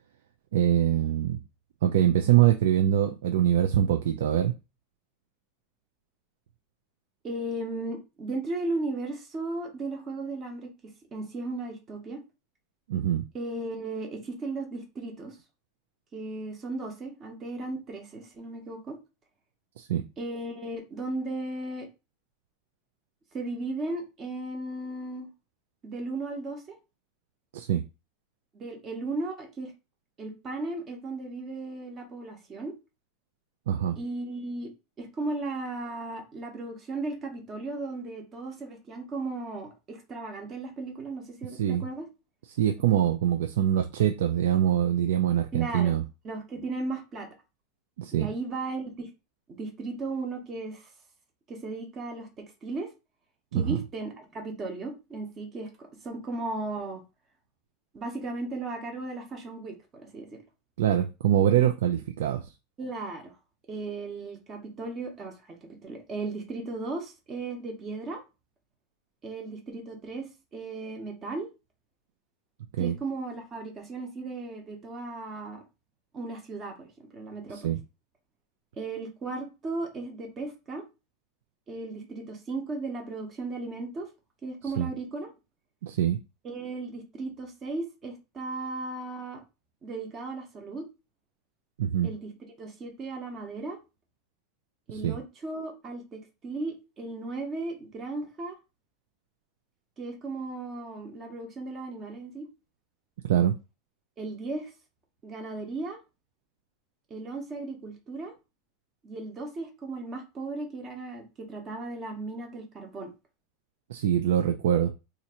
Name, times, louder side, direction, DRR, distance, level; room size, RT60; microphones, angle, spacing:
voice 1, 0.5-1.4 1.8-4.5 12.9-13.2 19.8-20.0 27.5-27.8 33.7-34.0 41.6-41.8 42.5-46.0 48.0-48.3 53.5-53.8 60.8-62.5 72.8-72.9 77.5-77.8 84.8-84.9 85.8-86.2 91.8-92.1 94.9-95.2 103.3-103.5 113.9-114.9, right 11 dB, 80° right, 6 dB, 0.4 m, -24 dB
voice 2, 7.2-10.7 11.1-12.2 13.3-15.4 16.1-19.0 20.2-21.9 23.3-25.3 25.8-26.6 28.5-29.7 30.2-32.7 34.0-34.7 35.0-42.0 45.5-45.9 46.2-47.3 48.1-49.1 49.5-50.8 51.5-52.3 52.6-52.9 53.5-57.0 57.9-60.4 62.8-63.3 63.7-68.2 69.2-71.5 72.8-75.6 76.1-77.7 78.8-80.8 81.7-84.1 84.4-85.3 86.4-89.4 89.8-90.8 92.0-92.3 92.6-93.8 94.9-98.6 100.0-102.5 104.2-104.7 105.2-106.0 107.1-108.3 109.0-113.1, right 2 dB, 20° right, 3 dB, 0.8 m, -36 dB
2.8 x 2.5 x 4.2 m, 0.28 s
supercardioid pair, 175°, 0 cm